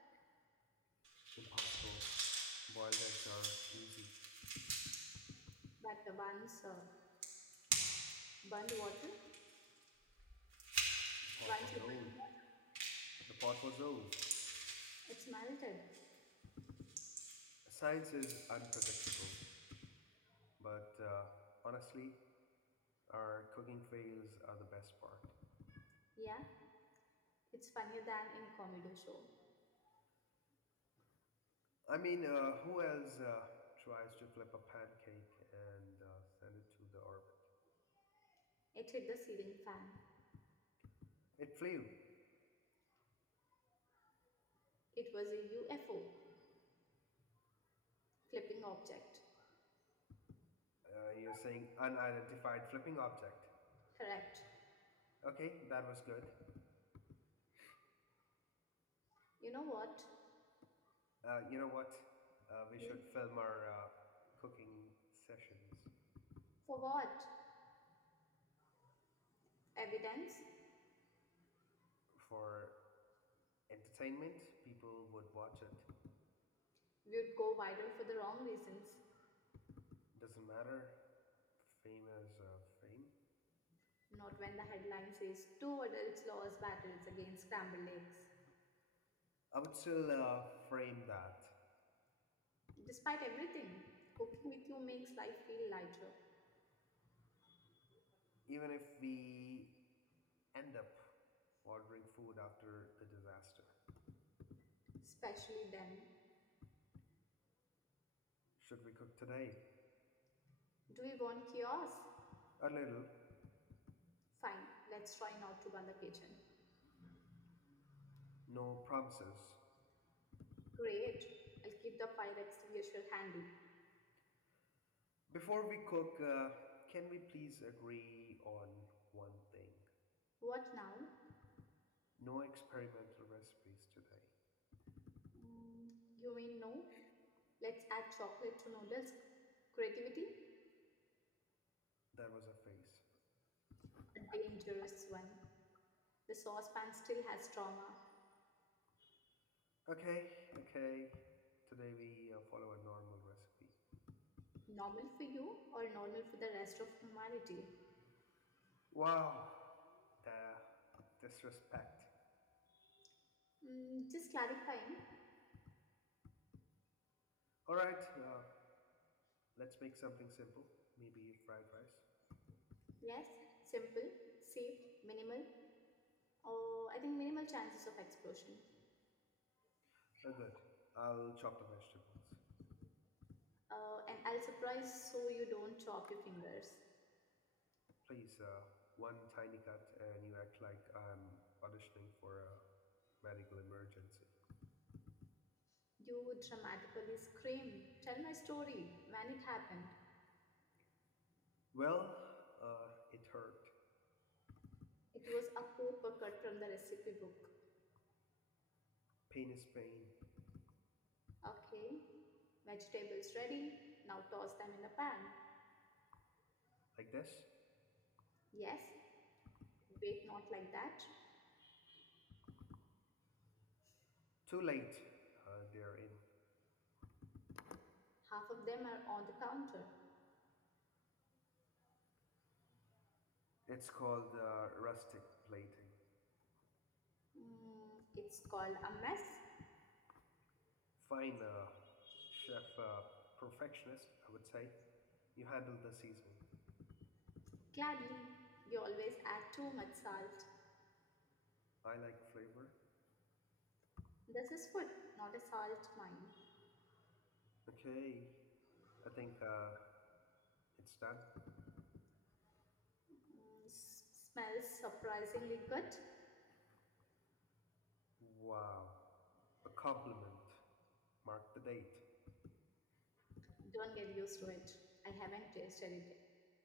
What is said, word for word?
Impossible. Boiled eggs are easy. But the ones uh, burned water. The pot Once was you old. burn water, The pot was old. it's melted. Science is unpredictable, but uh, honestly, our cooking fails are the best part. Yeah, it's funnier than in a comedy show. I mean, uh, who else uh, tries to flip a pancake and uh, send it to the orbit? It hit the ceiling fan. It flew. It was a U F O flipping object. Uh, you're saying unidentified flipping object. Correct. Okay, that was good. You know what? Uh, you know what? Uh, we should Hmm? film our uh, cooking sessions. For what? Evidence? For entertainment, people would watch it. We would go viral for the wrong reasons. Doesn't matter. Fame is uh, fame. Not when the headline says two adults lost battles against scrambled eggs. I would still uh, frame that. Despite everything, cooking with you makes life feel lighter. Even if we end up ordering food after the disaster. Especially then. Should we cook today? Do we want chaos? A little. Fine, let's try not to burn the kitchen. No promises. Great, I'll keep the fire extinguisher handy. Before we cook, uh, can we please agree on one thing? What now? No experimental recipes today. You mean no? Let's add chocolate to noodles. Creativity? That was a face. A dangerous one. The saucepan still has trauma. Okay, okay. Today we uh, follow a normal recipe. Normal for you or normal for the rest of humanity? Wow, the disrespect. Mm, just clarifying. All right, uh, let's make something simple. Maybe fried rice. Yes, simple, safe, minimal. Oh, I think minimal chances of explosion. Oh, good. I'll chop the vegetables. Uh, and I'll surprise so you don't chop your fingers. Please, uh, one tiny cut, and you act like I'm auditioning for a medical emergency. You would dramatically scream, tell my story, when it happened. Well, uh, it hurt. It was a paper cut from the recipe book. Pain is pain. Okay, vegetables ready. Now toss them in a pan. Like this? Yes, wait, not like that. Too late. Uh, they're in. Half of them are on the counter. It's called uh, rustic plating. Mm, it's called a mess. Fine, uh, chef uh, perfectionist, I would say. You handled the seasoning. Gladly, you always add too much salt. I like flavor. This is food, not a salt mine. Okay, I think uh, it's done. Mm, s- smells surprisingly good. Wow, a compliment. Mark the date. Don't get used to it. I haven't tasted it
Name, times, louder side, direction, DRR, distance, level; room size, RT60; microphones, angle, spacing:
sound 1, 1.0-5.0 5.5-5.6 6.8-6.9 7.2-8.1 8.6-11.7 12.8-13.1 13.4-13.8 14.1-15.4 15.9-16.2 16.6-17.5 17.8-19.4 19.7-19.8, right 3 dB, 75° right, 2.1 m, -44 dB
voice 1, 1.4-2.1 2.7-4.1 11.3-12.1 13.2-14.2 17.7-19.4 20.6-21.4 21.6-22.2 23.1-25.3 31.8-37.2 41.4-41.9 50.8-53.5 55.2-56.4 57.6-57.7 61.2-62.0 62.5-64.0 64.4-64.9 65.2-65.7 66.3-66.4 72.1-72.8 73.7-75.8 80.1-81.0 81.8-83.1 89.5-91.5 98.5-99.7 100.5-101.1 101.6-103.7 108.6-109.6 112.6-113.1 118.5-119.6 125.3-128.9 129.1-129.7 132.2-134.2 142.1-142.9 143.9-144.1 149.9-151.2 151.7-153.7 158.9-162.1 167.7-168.5 169.6-170.7 171.0-171.9 180.2-180.6 180.9-182.0 188.1-188.7 189.0-192.6 193.2-194.1 201.7-203.6 205.2-205.4 209.3-210.1 217.0-217.4 222.6-222.7 224.5-225.1 225.4-226.2 227.5-227.8 233.7-235.9 240.1-240.2 241.1-241.8 242.3-243.1 243.4-244.8 245.4-246.4 251.8-252.7 257.7-258.4 259.0-259.9 260.8-261.3 261.8-261.9 268.2-269.0 269.6-270.6 271.2-271.9, left 5 dB, 70° left, 12 dB, 0.5 m, -48 dB
voice 2, 5.8-6.9 8.4-9.2 11.5-12.3 12.8-13.0 15.0-15.9 20.3-20.4 25.7-25.9 26.2-26.5 27.5-29.3 38.7-40.0 44.9-46.5 48.3-49.5 51.3-51.4 53.9-54.5 57.7-57.8 59.4-60.1 62.8-63.0 66.7-67.3 68.8-68.9 69.7-70.4 77.0-79.3 84.1-88.1 92.8-93.8 94.2-96.1 97.4-97.6 97.9-98.0 105.0-106.1 110.9-112.0 114.0-114.1 114.4-116.4 116.9-118.5 120.8-121.3 121.6-123.5 130.4-131.1 135.3-136.9 137.6-139.2 139.7-140.4 144.1-145.4 146.3-148.0 149.0-149.1 154.7-157.8 162.8-163.1 163.6-165.0 173.0-173.3 173.7-174.2 174.5-175.5 176.4-178.6 180.1-180.3 183.7-186.8 196.0-199.9 205.1-207.3 211.4-212.1 212.6-213.8 214.0-215.3 218.5-218.9 219.9-221.1 221.6-222.2 228.2-229.9 237.3-239.4 242.0-242.6 247.7-248.3 248.7-250.5 254.3-257.0 258.7-259.1 263.1-266.0 269.6-269.8 273.5-274.8 275.0-276.1, left 2 dB, 15° left, 5 dB, 0.7 m, -49 dB
18.0 x 13.0 x 3.3 m, 2.1 s
head